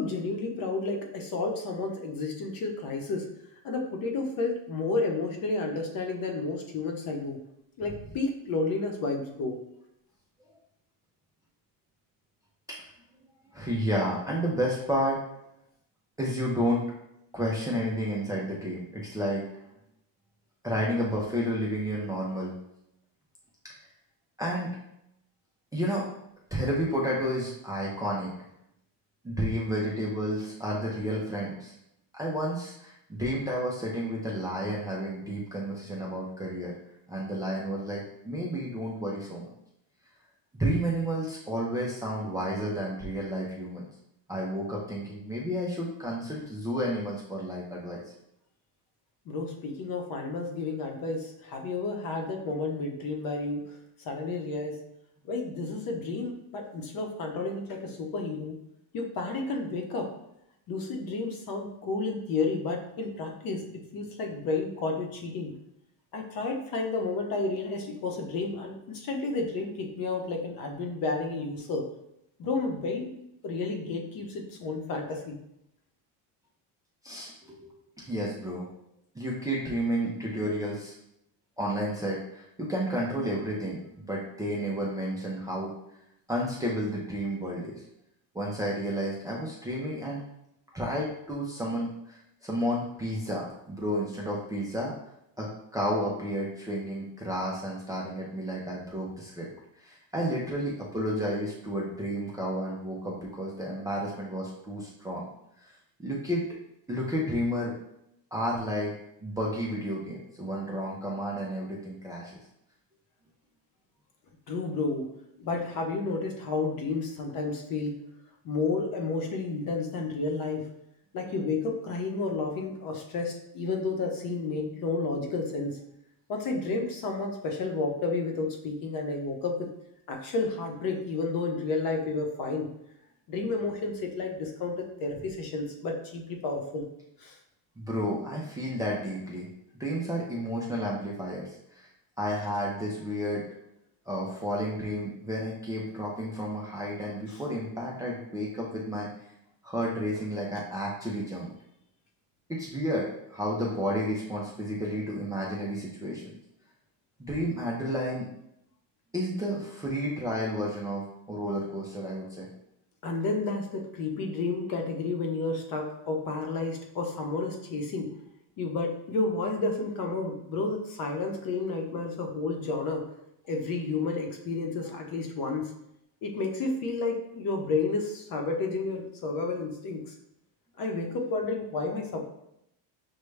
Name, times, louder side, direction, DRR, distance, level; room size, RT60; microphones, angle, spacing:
voice 1, 0.0-3.3 3.6-7.4 7.8-9.6 49.3-53.8 54.0-54.8 55.2-58.6 58.9-60.1 60.7-63.6 63.9-65.5 66.1-71.9 72.4-73.1 73.4-75.3 114.5-115.1 115.4-118.0 118.4-120.6 121.1-125.8 126.3-129.7 130.1-132.7 133.3-136.8 137.2-137.4 163.0-168.1 168.6-173.0 173.5-175.7 176.2-180.0 180.8-182.3, left 3 dB, 50° left, 2 dB, 0.8 m, -31 dB
voice 2, 13.5-15.2 16.2-16.9 17.3-19.5 20.6-22.5 24.4-24.8 25.7-26.1 26.5-28.3 29.2-31.7 32.1-36.7 37.1-39.4 40.6-43.9 44.3-48.0 77.0-78.7 79.2-80.9 81.6-85.7 86.3-87.8 88.3-90.2 90.7-94.9 95.4-99.5 99.8-105.3 105.6-105.7 106.0-106.5 106.9-107.7 108.3-109.0 109.2-112.3 137.8-139.5 139.8-141.9 142.2-143.5 144.1-149.1 149.6-151.5 152.5-156.4 157.2-158.3 159.1-162.5, equal, 10° right, -5 dB, 0.4 m, -31 dB
6.3 x 2.2 x 3.2 m, 0.79 s
cardioid pair, 160°, 44 cm